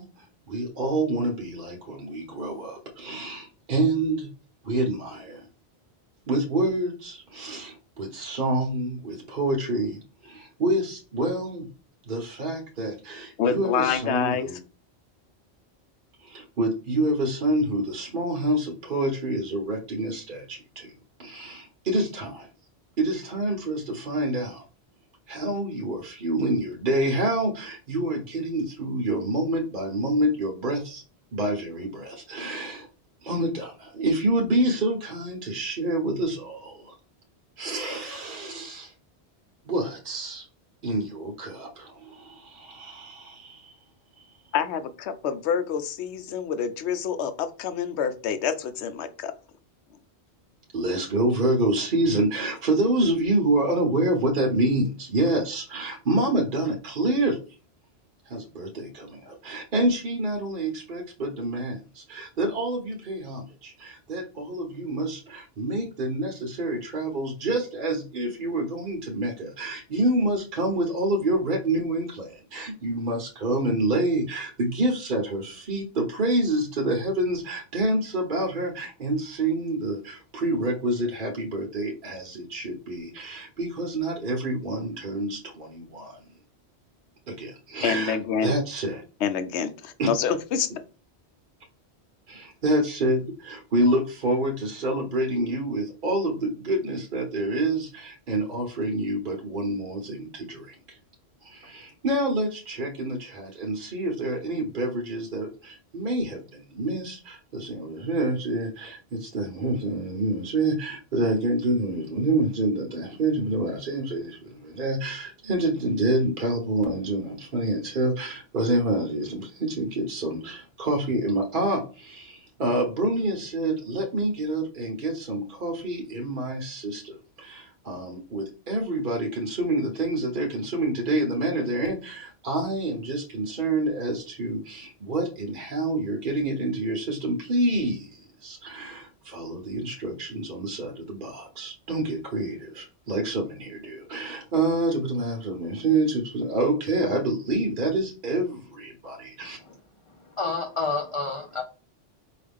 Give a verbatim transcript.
we all want to be like when we grow up. And we admire. With words, with song, with poetry, with, well, the fact that with you blind eyes. With you have a son who the Small House of Poetry is erecting a statue to. It is time. It is time for us to find out how you are fueling your day, how you are getting through your moment by moment, your breath by very breath. Mama Donna, if you would be so kind to share with us all what's in your cup. I have a cup of Virgo season with a drizzle of upcoming birthday. That's what's in my cup. Let's go Virgo season. For those of you who are unaware of what that means, yes, Mama Donna clearly has a birthday coming up. And she not only expects but demands that all of you pay homage, that all of you must make the necessary travels just as if you were going to Mecca. You must come with all of your retinue and clan. You must come and lay the gifts at her feet, the praises to the heavens, dance about her, and sing the prerequisite happy birthday as it should be, because not everyone turns twenty-one. Again. And again. That said. And again. No, that said, we look forward to celebrating you with all of the goodness that there is and offering you but one more thing to drink. Now let's check in the chat and see if there are any beverages that may have been missed. Let's see. It's the dead, palatable, and doing funny until I was able to get some coffee in my ah. Uh, Brunia said, "Let me get up and get some coffee in my system." Um, with everybody consuming the things that they're consuming today in the manner they're in, I am just concerned as to what and how you're getting it into your system. Please follow the instructions on the side of the box. Don't get creative like some in here do. Uh, okay, I believe that is everybody. Uh, uh, uh. uh.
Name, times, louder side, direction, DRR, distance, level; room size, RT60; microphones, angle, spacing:
voice 1, 0.0-4.3 4.6-5.4 6.3-11.7 12.0-14.6 16.2-20.9 21.2-22.5 23.0-24.6 25.3-31.0 31.3-32.9 33.2-37.0 37.6-38.9 39.6-40.5 40.8-43.7 50.7-57.4 58.3-86.2 87.3-88.2 88.4-89.0 90.0-90.1 92.3-101.0 101.4-149.6, right 1 dB, 50° right, 1 dB, 1.0 m, -27 dB
voice 2, 13.4-14.6 44.5-49.3 87.8-88.5 89.2-90.7, left 7 dB, 85° left, 10 dB, 0.9 m, -27 dB
voice 3, 150.1-151.6, left 3 dB, 45° left, 4 dB, 0.4 m, -30 dB
4.9 x 2.4 x 3.4 m, 0.34 s
omnidirectional pair, 1.1 m